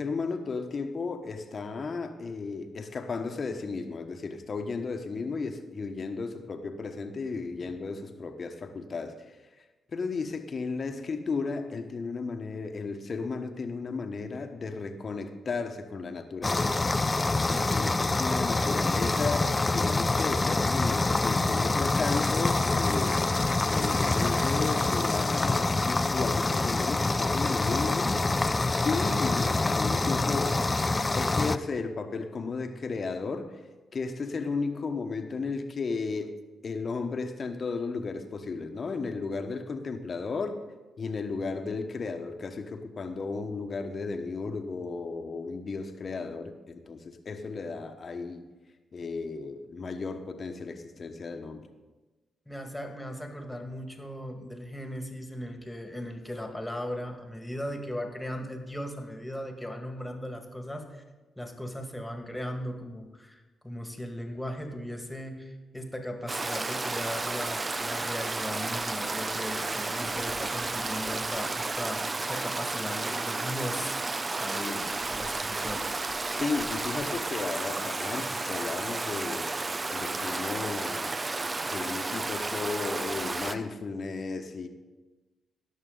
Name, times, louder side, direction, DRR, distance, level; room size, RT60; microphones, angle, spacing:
voice 1, 0.0-9.6 9.9-16.9 17.4-28.6 28.8-30.6 31.1-33.6 33.9-36.3 36.6-40.6 41.0-48.4 48.9-51.7 74.5-74.8 76.3-81.2 81.7-84.7, left 4 dB, 50° left, 6 dB, 1.2 m, -34 dB
sound 1, 16.4-31.6, left 2 dB, 25° left, 0.5 m, -26 dB
voice 2, 52.5-60.9 61.4-73.9 74.4-75.9, left 1 dB, 10° left, 4 dB, 2.0 m, -37 dB
Stream, 66.3-83.6, right 3 dB, 35° right, 0.6 m, -32 dB
18.0 x 6.5 x 3.9 m, 1.2 s
supercardioid pair, 50°, 0 cm